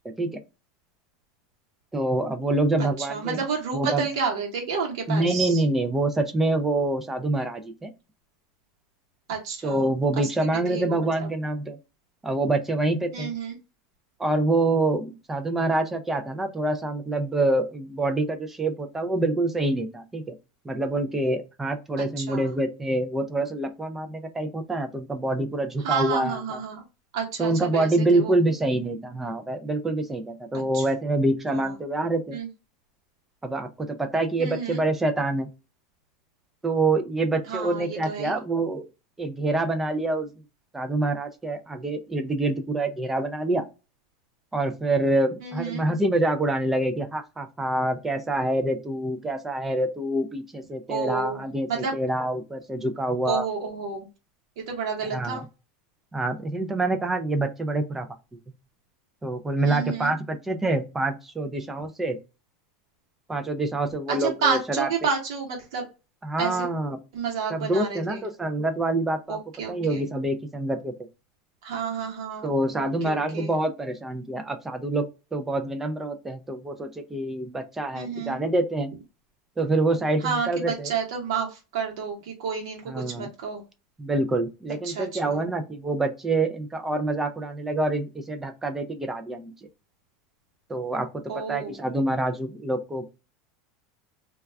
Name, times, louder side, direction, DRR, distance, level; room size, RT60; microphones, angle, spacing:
voice 1, 1.9-3.4 3.7-4.1 5.1-7.9 9.6-11.8 12.2-13.3 14.2-20.3 20.6-26.6 27.4-32.4 33.4-35.5 36.6-38.9 39.2-40.3 40.7-43.6 44.5-53.5 55.1-55.4 56.1-58.1 59.2-62.2 63.3-64.9 66.2-67.0 67.5-69.4 69.7-70.9 72.4-75.0 75.3-78.9 79.6-80.9 82.9-83.3 84.0-89.5 90.7-91.1 91.5-93.0, right 2 dB, 10° right, 6 dB, 0.3 m, -26 dB
voice 2, 2.8-5.6 9.3-9.9 10.2-10.8 11.2-11.3 13.1-13.5 22.2-22.5 25.8-26.8 27.1-28.4 30.7-30.8 31.5-31.8 32.3-32.5 34.4-34.8 37.5-38.3 45.4-45.9 50.9-51.4 51.7-51.9 53.2-54.1 54.6-55.4 59.6-60.1 64.1-65.9 66.4-66.7 67.1-68.2 69.3-70.0 71.6-72.5 72.8-73.5 77.9-78.4 80.2-83.6 84.8-85.4 91.3-91.8, right 5 dB, 80° right, 0 dB, 0.9 m, -30 dB
2.2 x 2.2 x 3.3 m, 0.29 s
supercardioid pair, 145°, 2 cm